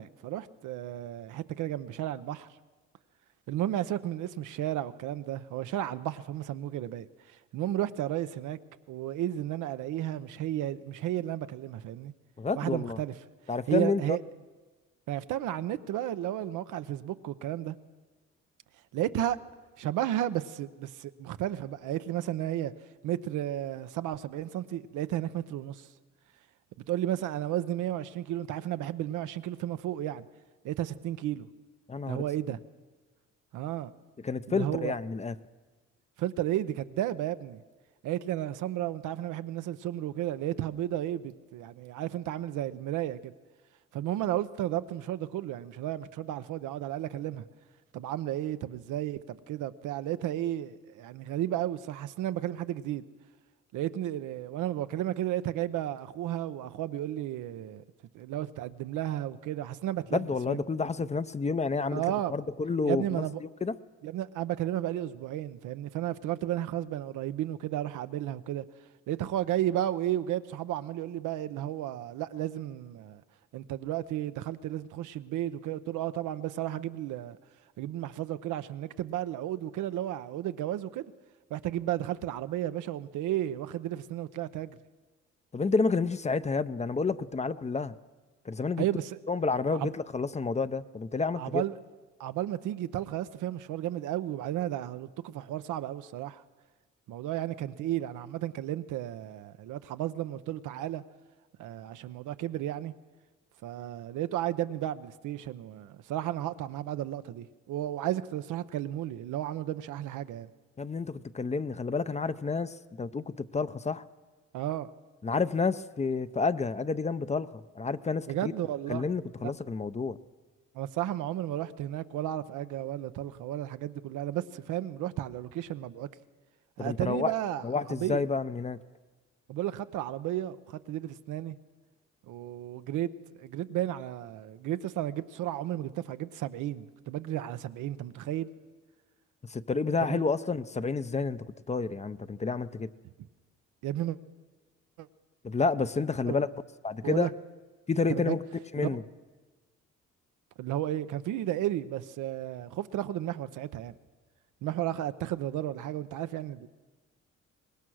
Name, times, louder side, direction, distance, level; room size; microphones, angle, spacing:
voice 1, 0.0-2.5 3.5-8.6 8.9-12.1 12.5-13.1 13.7-14.2 15.1-17.8 18.9-19.4 19.8-22.7 23.0-25.9 26.9-30.3 30.6-31.5 32.1-32.6 33.5-33.9 34.5-35.0 36.2-37.6 38.0-43.3 43.9-47.5 47.9-53.0 53.7-57.8 58.1-60.6 61.9-62.3 62.8-63.4 64.0-68.7 69.1-73.2 73.5-77.4 77.8-81.0 81.5-84.8 88.8-89.2 89.7-89.9 91.4-91.8 92.2-96.4 97.1-101.0 101.6-102.9 103.6-110.5 114.5-114.9 118.3-119.0 119.4-119.5 120.7-126.1 126.8-127.6 127.9-128.2 129.5-131.6 132.3-133.1 133.4-138.5 140.1-140.2 143.8-144.2 145.0-145.1 146.3-146.4 147.0-147.3 148.1-148.4 148.8-149.0 150.6-153.9 154.6-156.7, right 12 dB, 85° right, 0.8 m, -33 dB
voice 2, 12.4-13.0 13.5-14.2 31.9-32.2 34.2-35.3 60.1-62.0 62.3-63.7 85.5-87.9 88.4-88.8 89.3-91.6 110.8-113.2 113.5-114.0 115.2-118.5 118.9-120.2 126.8-127.3 127.6-128.8 139.5-142.9 145.4-146.5 146.8-147.3 147.9-148.4 148.7-149.0, left 4 dB, 20° left, 0.6 m, -30 dB
23.5 x 19.5 x 6.3 m
cardioid pair, 90°, 30 cm